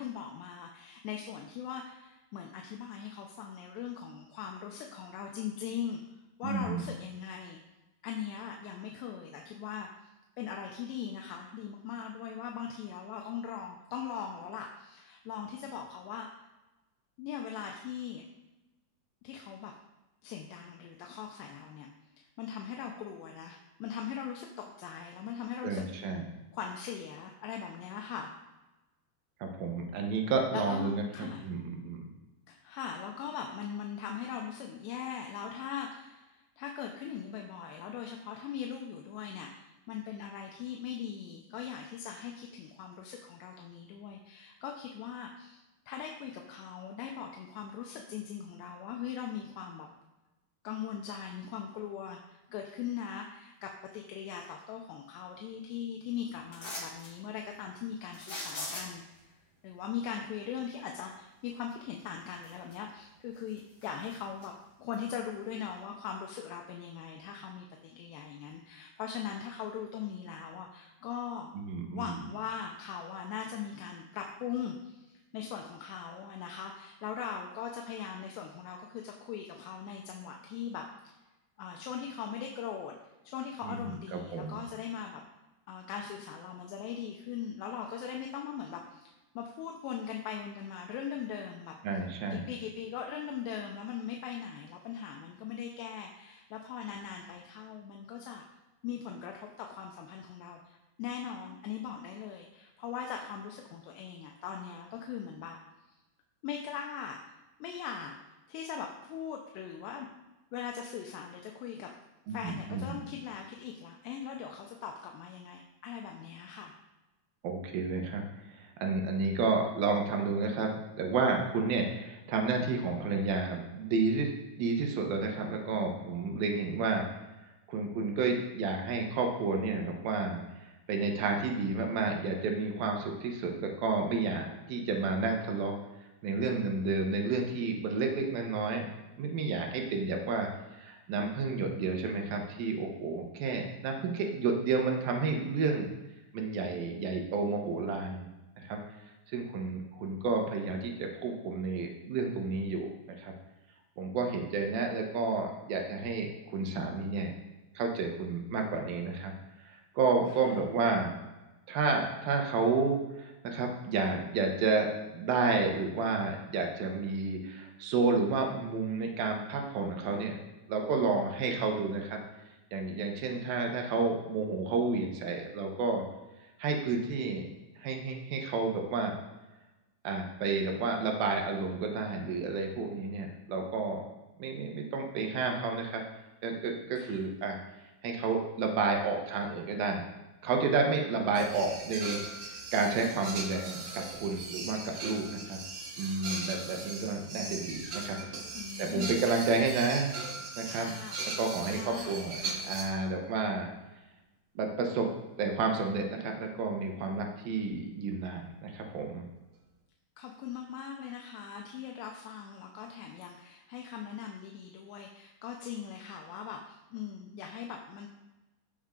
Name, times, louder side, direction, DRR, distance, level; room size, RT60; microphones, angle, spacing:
voice 1, 0.0-6.0 6.4-7.6 8.0-9.9 10.4-16.3 17.2-18.2 19.2-19.7 20.2-21.9 22.2-25.9 26.5-28.3 30.5-31.5 32.5-49.9 50.6-59.4 59.6-64.5 64.8-71.5 71.9-81.1 81.6-83.0 83.2-85.2 85.7-91.7 92.3-98.4 98.8-105.6 106.4-107.2 107.6-108.2 108.5-110.1 110.5-112.0 112.3-116.7 160.3-160.6 187.0-187.3 198.5-199.1 200.7-201.2 201.7-202.2 210.2-218.1, left 8 dB, 80° left, 2 dB, 2.8 m, -40 dB
voice 2, 6.4-6.8 25.6-26.2 29.4-32.0 71.5-72.1 83.6-84.6 91.8-92.5 112.3-113.0 117.4-118.2 118.5-124.3 124.6-127.0 127.7-135.7 136.2-138.9 139.2-145.9 146.3-148.3 148.6-148.8 149.3-153.3 154.0-157.3 157.7-159.3 159.7-161.1 161.7-170.3 170.7-172.2 172.7-176.0 176.6-177.5 177.8-179.1 180.0-184.1 184.4-186.0 186.4-187.6 188.0-190.0 190.4-195.6 196.0-198.3 198.8-200.1 200.5-200.9 201.4-203.7 204.6-205.1 205.4-209.2, right 4 dB, 65° right, 3 dB, 2.6 m, -31 dB
sound 1, 56.5-57.1 58.1-59.2 61.7-61.8 62.3-63.0 63.4-64.5 64.9-65.0, left 1 dB, 25° left, 3.4 m, -41 dB
sound 2, 191.3-203.0 207.1-207.2 207.7-207.8 208.9-209.0, right 3 dB, 85° right, 1.4 m, -39 dB
14.5 x 5.5 x 3.8 m, 1.1 s
omnidirectional pair, 5.1 m